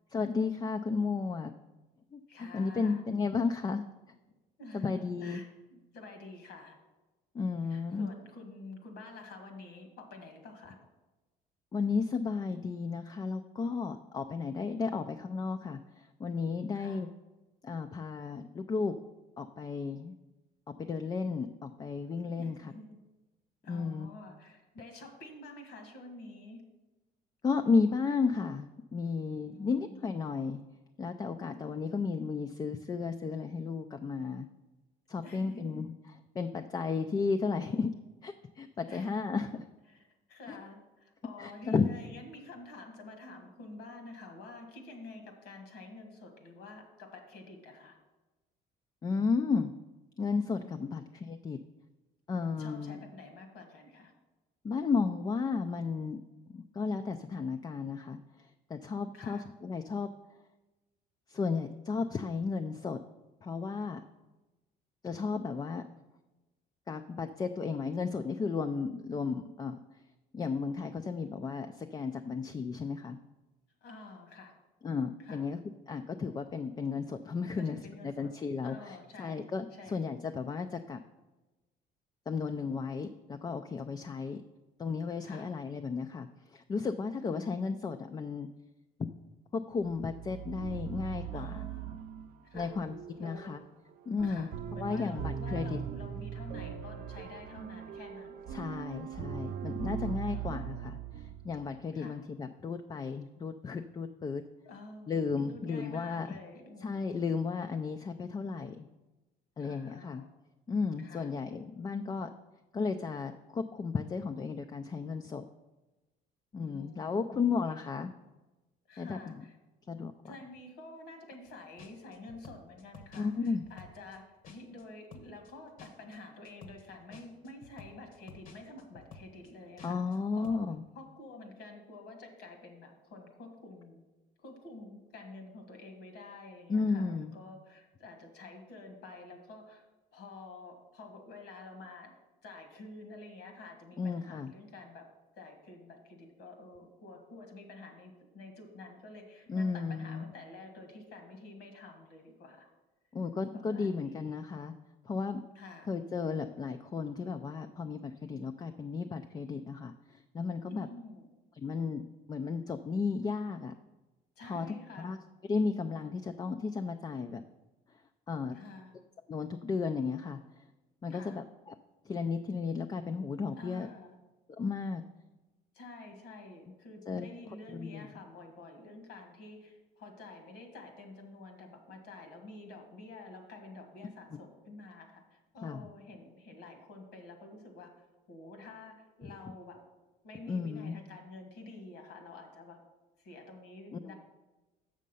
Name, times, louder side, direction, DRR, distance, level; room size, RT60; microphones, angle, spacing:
voice 1, 0.1-1.5 2.1-3.8 4.7-5.4 7.3-8.1 11.7-17.1 17.6-19.0 19.4-20.1 20.8-22.7 23.7-24.1 27.4-30.6 31.0-34.5 35.1-35.9 36.4-37.9 38.2-39.6 40.5-40.6 41.4-41.9 49.0-49.7 50.2-51.6 52.3-53.0 54.6-56.2 56.5-60.1 61.3-63.0 63.4-64.0 65.0-65.8 66.9-69.8 70.3-73.2 74.8-75.6 75.9-77.8 78.0-81.0 82.3-84.4 84.8-88.5 89.0-89.1 89.5-91.7 92.5-92.9 93.2-93.6 94.1-94.5 94.8-95.8 98.5-104.4 105.1-106.3 106.8-108.9 109.6-110.2 110.7-112.3 112.7-115.4 116.5-118.1 119.0-119.4 119.9-120.1 123.2-123.6 129.8-130.8 136.7-137.3 144.0-144.5 149.5-150.3 153.1-154.7 155.1-155.4 155.9-160.9 161.6-162.0 162.3-163.7 164.4-164.7 165.0-165.2 165.5-167.4 168.3-168.6 169.3-170.4 171.0-171.7 172.1-173.9 174.6-175.0 177.1-177.3 177.7-178.0 185.6-185.8 190.5-191.0 193.9-194.1, left 5 dB, 25° left, 7 dB, 0.4 m, -34 dB
voice 2, 2.3-3.0 4.6-6.8 7.7-10.8 16.7-17.0 22.4-23.0 23.6-26.6 29.5-30.0 35.2-35.9 38.9-39.4 39.9-48.0 52.6-54.1 59.1-59.4 73.8-74.5 75.2-75.4 77.6-78.3 78.6-79.5 79.7-80.0 85.2-85.5 87.3-87.5 91.3-92.0 92.4-92.7 93.2-93.5 94.2-98.9 100.3-100.7 101.9-102.2 104.7-107.2 109.6-110.3 111.0-111.3 116.6-117.4 118.9-119.6 120.2-130.0 130.4-134.0 134.4-139.9 140.1-142.1 142.4-145.1 145.4-152.7 153.5-154.4 155.6-155.9 160.7-161.3 164.4-165.2 168.5-169.0 171.1-171.4 173.6-174.1 175.7-189.8 190.2-192.8 193.2-194.1, left 2 dB, 80° left, 4 dB, 1.8 m, -49 dB
sound 1, 89.8-101.9, right 8 dB, 60° right, 0.5 m, -40 dB
sound 2, 121.4-121.5 121.8-124.8 125.1-130.2 130.4-130.7, left 4 dB, 55° left, 1.0 m, -52 dB
6.6 x 6.3 x 5.4 m, 1.1 s
cardioid pair, 110°, 17 cm